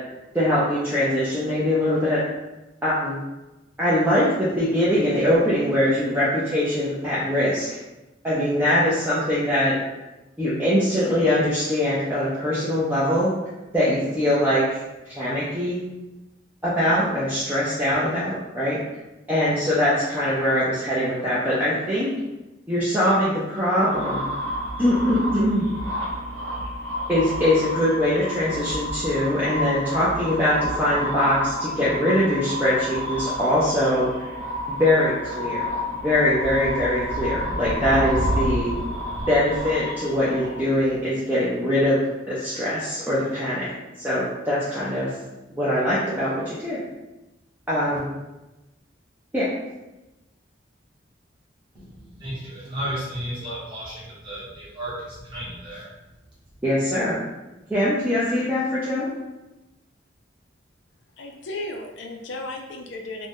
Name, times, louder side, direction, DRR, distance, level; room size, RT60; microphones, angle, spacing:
voice 1, 0.3-2.2 2.8-3.2 3.8-7.8 8.2-9.7 10.4-13.3 13.7-14.8 15.1-15.8 16.6-18.8 19.3-22.1 22.7-24.3 24.8-25.6 27.1-34.1 34.8-35.7 36.0-38.7 39.3-42.0 42.3-43.7 44.0-45.1 45.5-46.8 47.7-48.1 49.3-49.5 56.6-57.2 57.7-59.1, left 1 dB, 10° right, -10 dB, 0.4 m, -22 dB
sound 1, 23.9-40.9, equal, 70° right, 0.9 m, -30 dB
voice 2, 51.7-55.9, equal, 25° right, -8 dB, 1.0 m, -33 dB
voice 3, 61.2-63.3, left 2 dB, 70° left, 2 dB, 0.4 m, -34 dB
2.6 x 2.2 x 3.4 m, 1.0 s
head